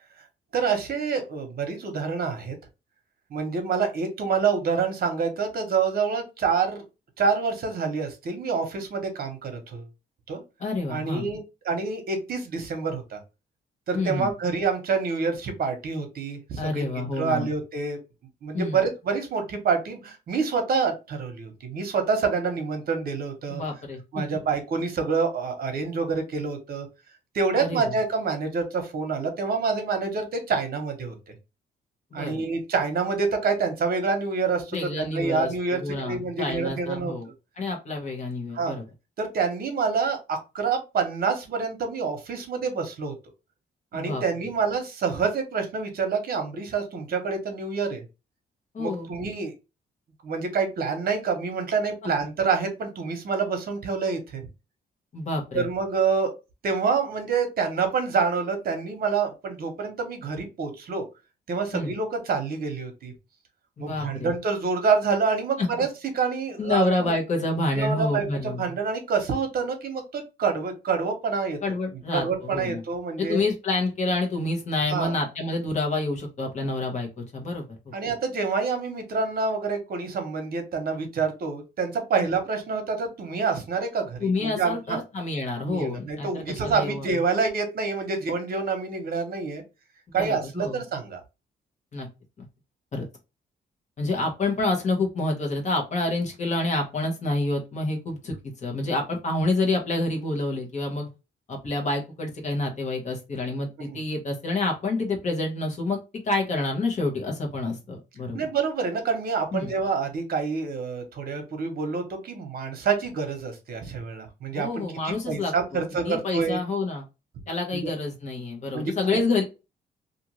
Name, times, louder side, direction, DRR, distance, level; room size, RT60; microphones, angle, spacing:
voice 1, 0.5-2.5 3.3-6.8 7.2-9.9 10.3-10.4 10.9-13.2 13.9-16.9 17.2-18.0 18.4-23.6 24.1-26.9 27.3-31.3 32.1-37.1 38.5-38.8 39.2-43.1 43.9-48.0 48.8-49.5 50.2-54.4 55.5-56.3 56.6-61.0 61.5-63.1 63.8-65.9 66.1-67.1 67.7-71.6 72.1-73.4 74.9-75.1 77.9-85.0 85.6-89.6 90.1-91.2 103.8-104.0 108.3-116.6 117.7-117.9 118.7-119.2, right 5 dB, 60° right, 6 dB, 0.9 m, -27 dB
voice 2, 10.6-11.3 13.9-14.3 16.6-17.5 18.5-18.8 23.5-24.2 27.6-27.9 32.1-32.4 34.7-37.3 37.6-38.8 43.9-44.2 48.7-49.1 55.1-55.7 61.7-61.9 63.8-64.3 65.6-65.7 66.6-68.7 71.6-72.8 73.2-77.9 82.2-82.3 84.2-87.2 90.2-90.8 91.9-92.1 92.4-92.5 92.9-93.0 94.0-98.4 98.6-101.1 101.5-108.4 109.5-109.7 114.5-115.5 116.0-117.0 117.5-119.4, left 2 dB, 40° left, 2 dB, 1.0 m, -28 dB
2.6 x 2.5 x 3.0 m, 0.27 s
cardioid pair, 140°, 18 cm